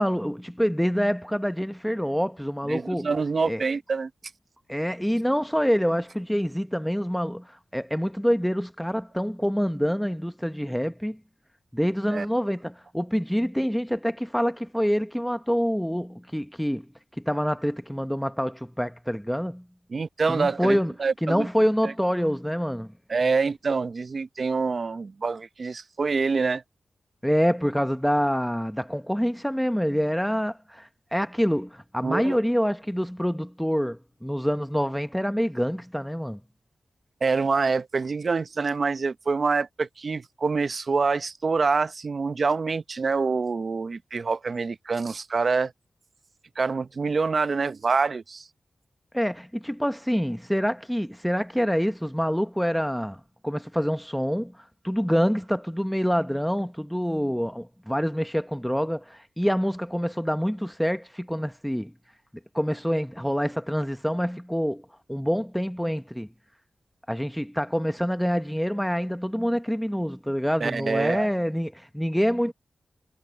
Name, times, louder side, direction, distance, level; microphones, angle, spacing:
voice 1, 0.0-3.1 3.4-3.6 4.7-11.2 11.7-16.9 17.2-19.6 20.3-20.9 21.2-22.9 27.2-36.4 49.1-61.9 62.5-66.3 67.1-72.5, equal, ahead, 1.0 m, -26 dB
voice 2, 2.7-4.1 12.1-12.3 19.9-21.5 21.8-21.9 23.1-26.6 32.0-32.4 37.2-45.7 46.6-48.5 70.6-71.3, right 4 dB, 60° right, 0.8 m, -26 dB
cardioid pair, 55°, 0 cm